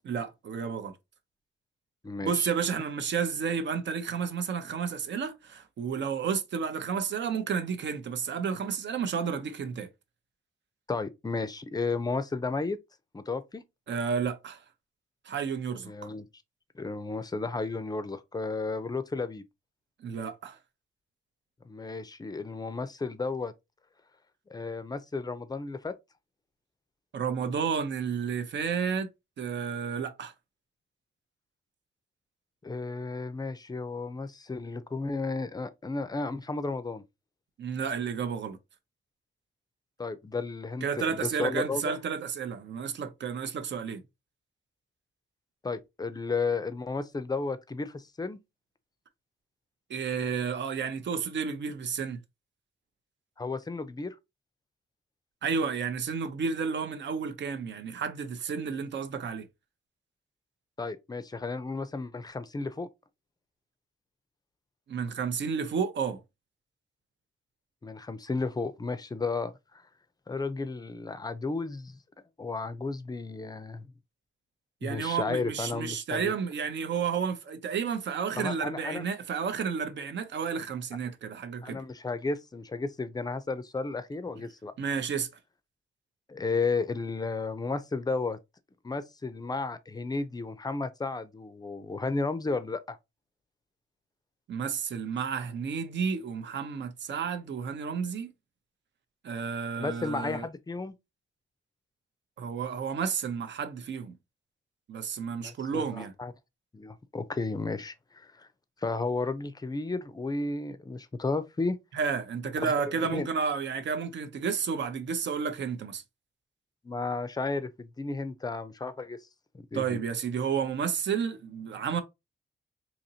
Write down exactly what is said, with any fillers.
لا، اجابه غلط. بص يا ماشي. باشا، احنا بنمشيها ازاي؟ يبقى انت ليك خمس مثلا خمس اسئله، ولو عوزت بعد الخمس اسئله ممكن اديك هنت، بس قبل الخمس اسئله مش هقدر اديك هنتات. طيب ماشي، آه، الممثل ده ميت متوفي؟ آه لا، حي يرزق. آه، الممثل ده حي يرزق، آه، لطفي لبيب؟ لا. ماشي، الممثل دوت آه، مثل رمضان اللي فات؟ رمضان اللي فات آه لا. آه، ماشي، هو ممثل كوميدي، آه، أنا آه، محمد رمضان؟ لا، الإجابة غلط. طيب ده كده الهنت، ثلاث ده أسئلة، السؤال كده أنت الرابع. سألت ثلاث أسئلة، ناقص لك ناقص لك سؤالين. طيب ال- الممثل دوت كبير في السن؟ إيه، اه يعني تقصد ايه بكبير بالسن؟ هو سنه كبير؟ ايوه، يعني سنه كبير ده اللي هو من اول كام؟ يعني حدد السن اللي انت قصدك عليه. طيب ماشي، خلينا نقول مثلا من خمسين لفوق. من خمسين لفوق، اه. من خمسين لفوق، ماشي. ده راجل عجوز وعجوز بي يعني مش هو م- عارف، مش انا مش مستني. تقريبا، يعني هو هو في تقريبا في اواخر خلاص انا انا الاربعينات، في اواخر الاربعينات اوائل الخمسينات كده، حاجة انا كده. مش هجس مش هجس في دي، انا هسأل السؤال الاخير واجس بقى. ماشي، اسأل. إيه الممثل دوت مثل مع هنيدي ومحمد سعد وهاني رمزي ولا لا؟ مثل مع هنيدي ومحمد سعد وهاني رمزي. مثل مع اي آه. حد فيهم؟ هو هو مثل مع حد فيهم، بس ما مش مثل كلهم مع يعني. حد فيهم. اوكي ماشي. فهو راجل كبير ومش متوفي. ها، انت طب كده كده اديني، ممكن أ- يعني كده ممكن تجس، وبعد الجس اقول لك هنت مثلا. مش عارف، اديني هنت، مش عارف اجس، اديني طيب هنت. يا سيدي، هو ممثل عمل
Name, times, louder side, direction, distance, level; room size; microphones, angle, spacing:
voice 1, 0.0-1.0 2.2-9.9 13.9-14.6 15.2-16.1 20.0-20.6 27.1-29.1 29.4-30.3 37.6-38.6 40.8-44.0 49.9-52.2 55.4-59.5 64.9-66.2 74.8-81.8 84.8-85.3 94.5-98.3 99.2-100.5 102.4-104.2 104.9-106.1 111.9-116.0 119.7-122.0, right 6 dB, 65° right, 0.7 m, -31 dB
voice 2, 2.0-2.5 10.9-12.8 13.1-13.6 15.9-16.3 16.7-19.4 21.6-23.5 24.5-25.9 32.6-37.0 40.0-42.0 45.6-48.4 53.4-54.1 60.8-62.9 67.8-69.5 70.3-72.0 72.4-73.9 74.8-76.3 78.4-79.0 81.6-84.7 86.3-88.4 88.8-93.0 99.8-100.9 105.4-106.3 106.7-108.5 108.8-111.8 112.6-112.7 113.0-113.3 116.8-119.2 119.7-120.0, left 3 dB, 20° left, 0.4 m, -33 dB
4.2 x 2.9 x 2.7 m
wide cardioid pair, 130°, 20 cm